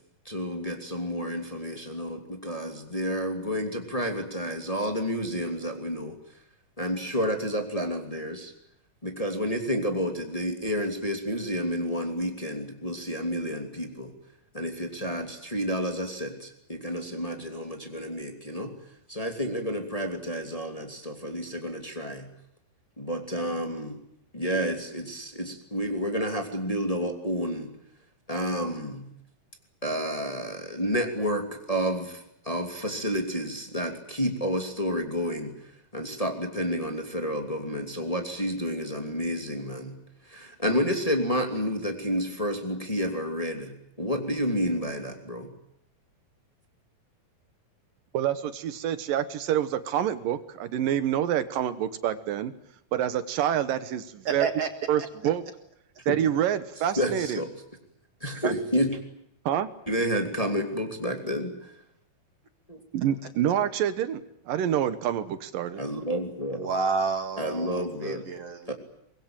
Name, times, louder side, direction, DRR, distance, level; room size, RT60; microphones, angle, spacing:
voice 1, 0.2-6.1 6.8-8.5 9.0-14.1 14.5-18.7 19.1-22.3 23.0-24.0 24.3-27.7 28.3-29.1 29.8-35.6 35.9-40.0 40.3-45.5 56.1-56.2 57.0-57.5 58.2-59.0 59.9-61.7 62.7-62.8 65.8-66.7 67.4-68.2 68.7-68.8, equal, 10° left, 4 dB, 2.6 m, -30 dB
voice 2, 48.1-52.5 52.9-54.5 54.9-55.4 56.1-57.4 58.4-58.5 59.5-59.7 62.9-65.8, right 10 dB, 75° right, 12 dB, 2.9 m, -27 dB
voice 3, 54.3-54.7 66.5-68.7, right 5 dB, 50° right, 7 dB, 2.5 m, -29 dB
24.0 x 22.0 x 8.9 m, 0.76 s
omnidirectional pair, 4.0 m